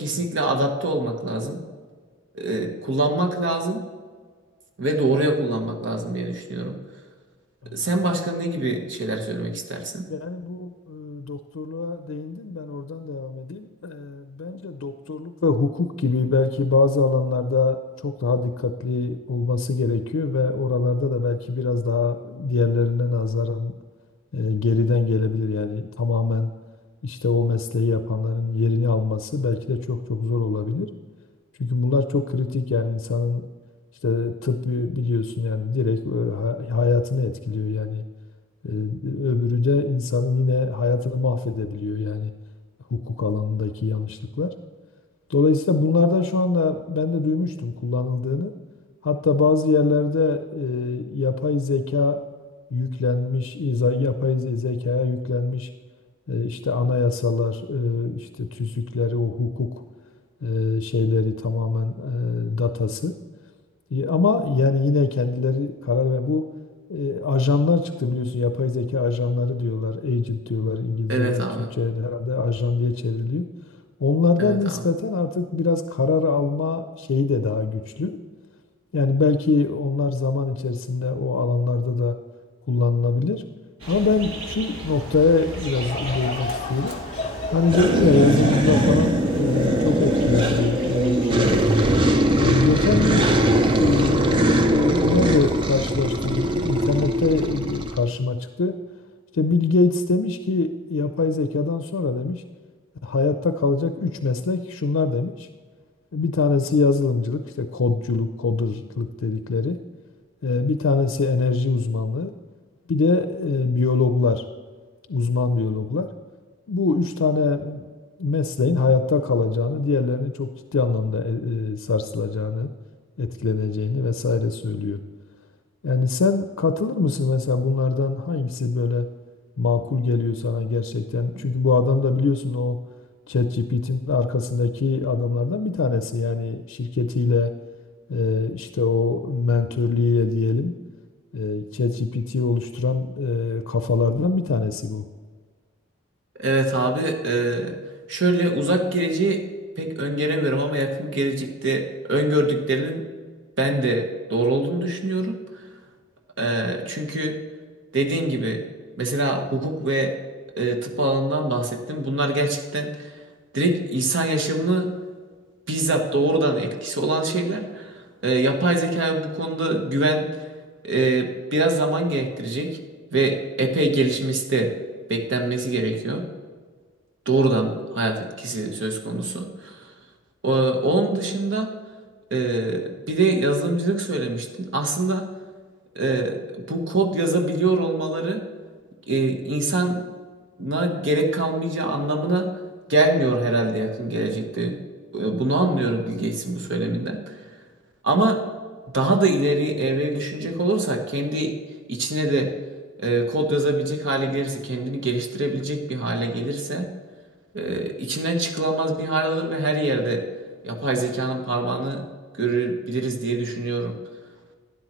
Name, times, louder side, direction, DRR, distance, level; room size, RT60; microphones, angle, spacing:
voice 1, 0.0-1.6 2.3-3.8 4.8-6.8 7.7-10.0 71.1-71.7 74.4-74.8 131.4-131.5 146.4-147.7 148.1-149.4 149.8-153.0 153.6-155.4 156.4-157.4 157.9-158.6 159.0-160.1 160.6-163.1 163.5-164.9 165.7-170.3 170.8-172.8 173.1-174.7 175.1-176.2 177.3-179.9 180.4-181.7 182.3-185.3 185.9-186.4 186.7-188.4 189.1-190.1 190.6-192.5 192.9-194.8 195.1-197.2 198.0-198.4 198.9-201.5 201.9-202.5 203.0-206.9 207.5-210.2 210.6-212.0 212.4-214.0, right 2 dB, 65° right, 3 dB, 1.1 m, -24 dB
voice 2, 10.1-23.7 24.3-26.5 27.0-30.9 31.6-33.4 34.0-38.0 38.6-42.3 42.9-44.5 45.3-48.5 49.0-52.3 52.7-55.7 56.3-59.7 60.4-63.1 63.9-66.4 66.9-71.4 71.8-73.4 74.0-78.2 78.9-82.2 82.7-83.4 83.9-87.0 87.5-91.6 92.4-93.4 93.8-98.8 99.3-102.4 103.0-105.5 106.1-109.8 110.4-112.3 112.9-114.4 115.1-116.1 116.7-117.9 118.2-122.7 123.2-125.0 125.8-129.1 129.6-132.8 133.3-137.5 138.1-140.7 141.3-145.1, left 4 dB, 80° left, 8 dB, 0.5 m, -23 dB
sound 1, 83.8-92.1, right 1 dB, 85° right, 1.5 m, -36 dB
Laughter / Crowd, 85.6-91.1 91.6-91.7 92.6-92.8, left 2 dB, 30° left, 0.5 m, -34 dB
sound 2, 87.7-98.0, right 1 dB, 25° right, 0.5 m, -21 dB
12.0 x 10.5 x 3.1 m, 1.5 s
head